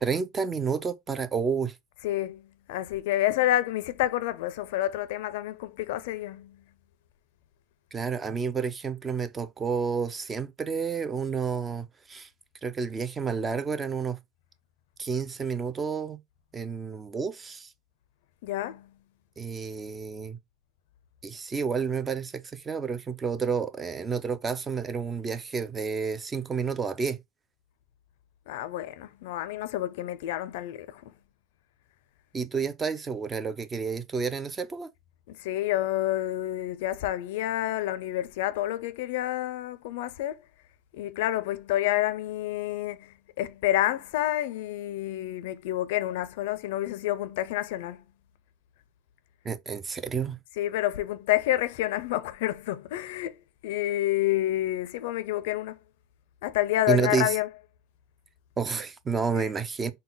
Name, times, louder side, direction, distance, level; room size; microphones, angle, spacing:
voice 1, 0.0-1.7 7.9-12.3 12.6-14.2 15.0-16.2 16.5-17.7 19.4-20.4 21.2-27.2 32.3-34.9 49.4-50.4 56.9-57.3 58.6-59.9, right 5 dB, 15° right, 0.4 m, -30 dB
voice 2, 2.0-6.6 18.4-18.9 28.5-31.0 35.3-40.4 40.9-48.0 50.6-53.4 53.6-55.8 56.4-57.5 59.4-59.5, left 14 dB, 80° left, 0.4 m, -29 dB
3.9 x 2.2 x 3.8 m
supercardioid pair, 155°, 0 cm